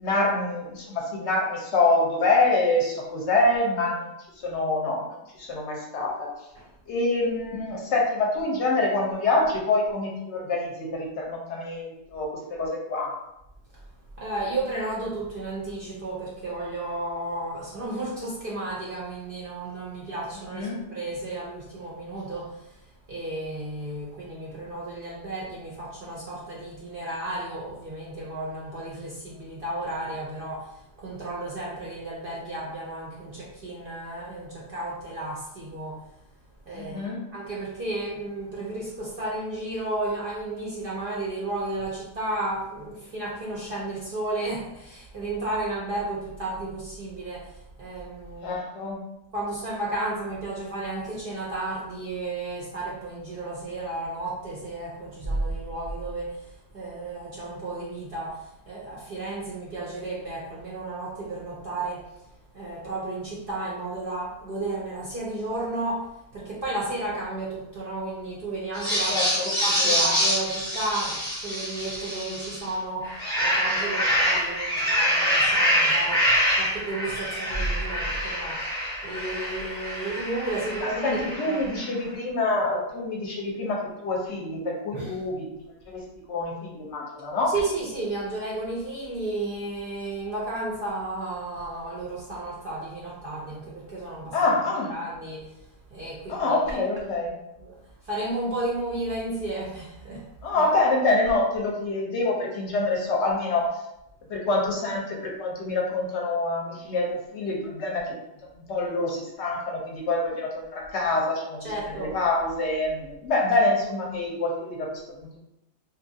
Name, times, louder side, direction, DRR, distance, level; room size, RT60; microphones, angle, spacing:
voice 1, 0.0-5.1 5.3-6.3 6.9-13.2 20.5-20.9 36.7-37.2 48.4-49.0 69.1-70.1 80.8-86.0 86.3-87.6 94.3-94.9 96.3-97.4 100.4-103.7 104.3-108.2 108.6-115.4, left 2 dB, 65° left, -1 dB, 0.8 m, -26 dB
voice 2, 14.2-22.7 23.1-30.7 31.0-36.0 36.7-47.5 47.8-48.6 49.3-62.0 62.5-66.1 66.3-69.2 69.6-78.7 79.0-81.6 84.9-85.1 87.5-94.4 94.9-95.5 95.9-96.8 97.6-97.8 98.0-100.3 100.5-100.7 111.6-112.1, right 2 dB, 55° right, -4 dB, 0.6 m, -33 dB
sound 1, 68.7-72.6 73.0-81.7, equal, 5° left, 0.8 m, -26 dB
2.9 x 2.3 x 2.6 m, 0.86 s
omnidirectional pair, 1.4 m